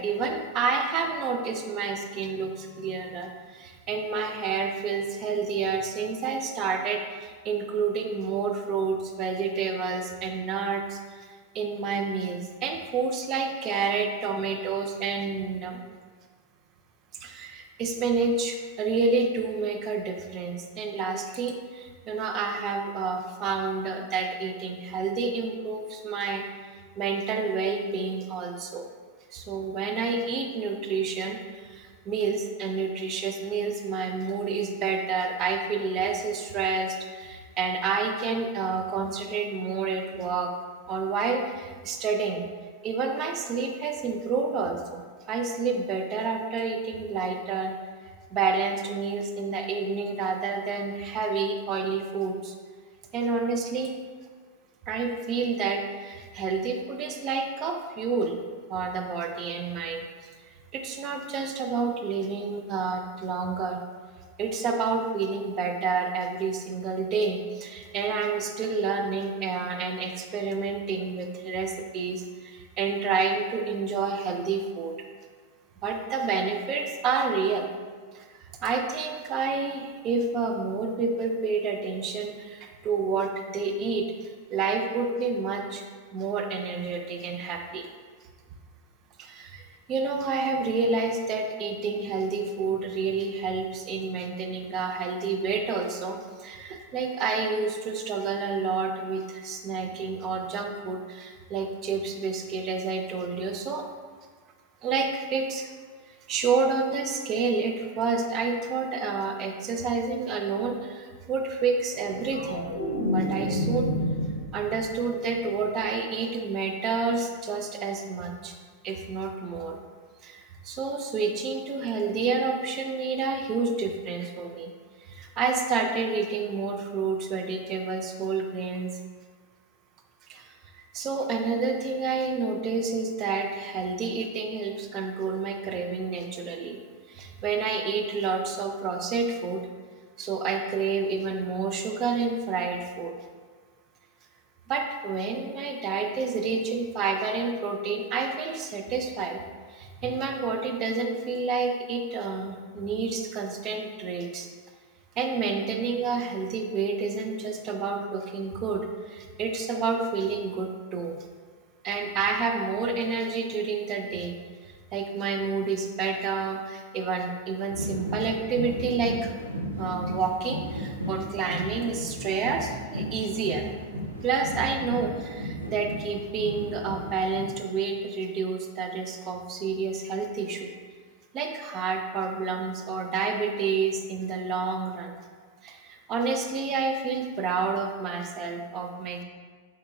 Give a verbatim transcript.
Even I have noticed my skin looks clearer and my hair feels healthier since I started including more fruits, vegetables, and nuts in my meals. And foods like carrot, tomatoes, and um, spinach really do make a difference. And lastly, you know, I have uh, found that eating healthy improves my mental well-being also. So when I eat nutrition meals and nutritious meals, my mood is better, I feel less stressed, and I can uh, concentrate more at work or while studying. Even my sleep has improved also. I sleep better after eating lighter balanced meals in the evening rather than heavy oily foods. And honestly, I feel that healthy food is like a fuel for the body and mind. It's not just about living uh, longer, it's about feeling better every single day. And I'm still learning uh, and experimenting with recipes and trying to enjoy healthy food. But the benefits are real. I think I, if uh, more people paid attention to what they eat, life would be much more energetic and happy. You know, I have realized that eating healthy food really helps in maintaining a healthy weight also. Like I used to struggle a lot with snacking or junk food like chips, biscuit as I told you. So like it's showed on the scale at first. I thought uh, exercising alone would fix everything, but I soon understood that what I eat matters just as much, if not more. So switching to healthier option made a huge difference for me. I started eating more fruits, vegetables, whole grains. So another thing I notice is that healthy eating helps control my craving naturally. When I eat lots of processed food, so I crave even more sugar and fried food. But when my diet is rich in fiber and protein, I feel satisfied and my body doesn't feel like it uh, needs constant treats. And maintaining a healthy weight isn't just about looking good, it's about feeling good too. And I have more energy during the day. Like my mood is better, even even simple activity like uh, walking or climbing stairs easier. Plus, I know that keeping a balanced weight reduce the risk of serious health issue like heart problems or diabetes in the long run. Honestly, I feel proud of myself of my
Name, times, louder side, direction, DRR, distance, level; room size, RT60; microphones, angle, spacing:
voice 1, 0.0-15.8 17.2-26.7 27.0-28.9 29.3-40.5 40.9-42.4 42.8-47.8 48.3-52.5 53.1-53.9 54.9-58.4 58.7-60.1 60.7-63.8 64.4-75.0 75.8-77.7 78.1-85.8 86.1-87.9 89.2-89.6 89.9-103.9 104.8-105.7 106.1-112.7 113.1-114.0 114.5-118.6 118.8-119.8 120.2-124.7 125.0-129.0 130.3-130.5 130.9-136.8 137.1-139.6 140.2-143.2 144.7-149.4 149.7-154.5 155.2-161.2 161.8-164.3 164.6-169.3 169.8-173.7 174.2-180.7 181.3-185.2 185.6-189.2, right 4 dB, 35° right, 3 dB, 0.4 m, -29 dB
sound 1, 111.9-115.1 115.4-115.8, left 1 dB, 80° left, 0.5 m, -29 dB
sound 2, 167.7-177.4, equal, 85° right, 0.5 m, -35 dB
4.5 x 2.9 x 2.3 m, 1.5 s
figure-of-eight pair, 90°, 0 cm